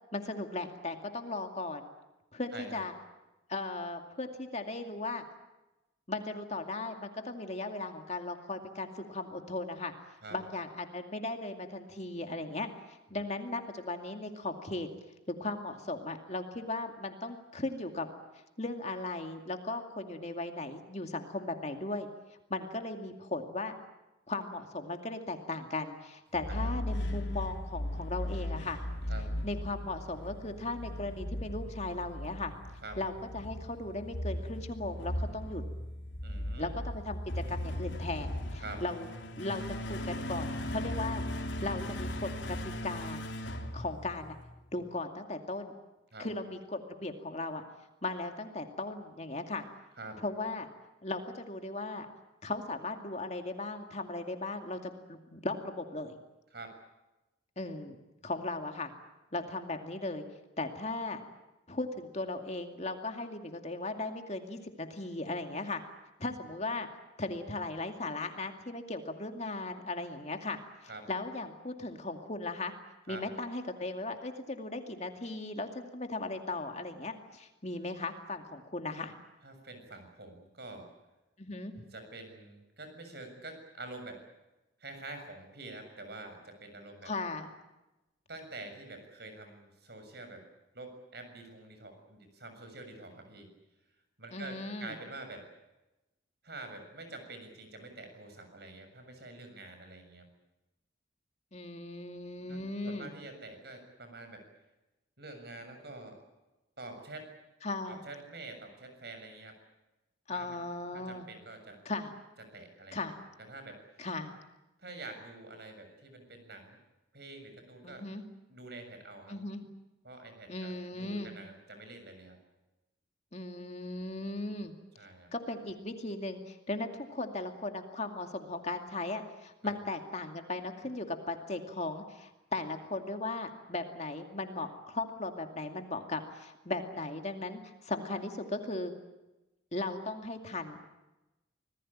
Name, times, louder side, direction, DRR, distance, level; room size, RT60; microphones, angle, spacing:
voice 1, 0.1-1.9 2.3-2.9 3.5-5.2 6.1-9.9 10.3-14.9 15.3-18.1 18.3-22.1 22.5-23.7 24.3-28.8 29.4-32.5 33.0-35.6 36.6-39.1 39.3-41.2 41.6-42.6 42.8-43.2 43.7-44.4 44.7-45.7 46.2-47.6 48.0-49.7 50.2-50.7 51.0-52.1 52.4-56.2 57.6-58.0 58.2-58.9 59.3-60.2 60.6-61.2 61.7-65.8 66.2-66.9 67.2-70.6 71.1-72.7 73.1-79.1 81.4-81.7 87.0-87.5 94.3-94.9 101.5-103.1 107.6-108.0 110.3-111.3 111.8-112.1 112.9-113.2 114.0-114.3 117.8-118.2 119.3-119.6 120.5-121.3 123.3-124.7 125.3-138.9 139.7-140.8, left 2 dB, 35° left, 6 dB, 2.4 m, -37 dB
sound 1, 26.3-44.5, left 1 dB, 70° left, 3.6 m, -37 dB
voice 2, 36.2-36.7 38.6-38.8 46.1-46.3 50.0-50.2 56.5-56.8 70.9-71.1 73.1-73.2 79.4-80.9 81.9-84.2 84.8-87.1 88.3-90.4 90.7-93.5 94.2-95.5 96.4-100.2 102.5-104.4 105.2-106.2 106.8-107.3 107.9-109.6 110.3-110.6 110.9-111.8 112.5-113.0 113.5-113.8 114.8-116.8 117.1-118.0 118.5-119.4 120.0-122.4 125.0-125.3 129.6-129.8, right 2 dB, 55° right, 7 dB, 7.0 m, -46 dB
26.5 x 19.5 x 8.7 m, 1.0 s
head